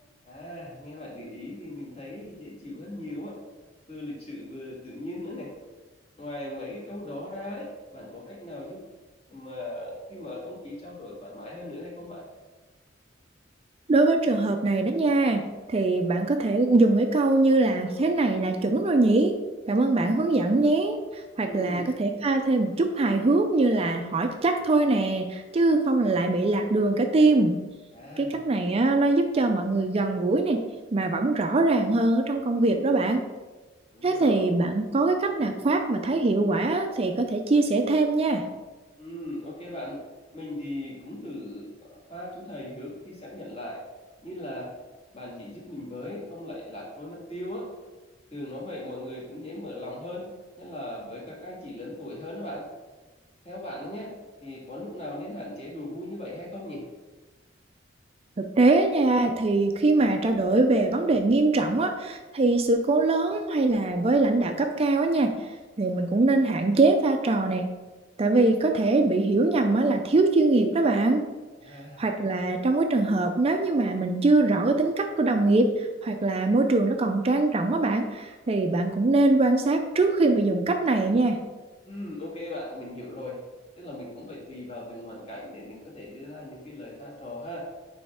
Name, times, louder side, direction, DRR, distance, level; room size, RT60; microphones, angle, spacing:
voice 1, 0.2-3.4 3.9-5.5 6.2-8.8 9.3-12.3 21.4-21.9 27.9-28.4 33.9-34.4 39.0-40.0 40.3-43.8 44.2-44.7 45.1-47.7 48.3-50.3 50.6-52.6 53.4-54.1 54.4-56.8 71.6-72.0 81.8-83.4 83.8-87.7, left 1 dB, 35° left, -4 dB, 1.9 m, -38 dB
voice 2, 13.9-15.4 15.7-19.3 19.7-27.6 28.2-30.6 30.9-33.2 34.0-38.4 58.4-67.7 68.2-71.2 72.0-81.4, right 2 dB, 30° right, 5 dB, 0.4 m, -22 dB
9.3 x 3.4 x 3.5 m, 1.2 s
head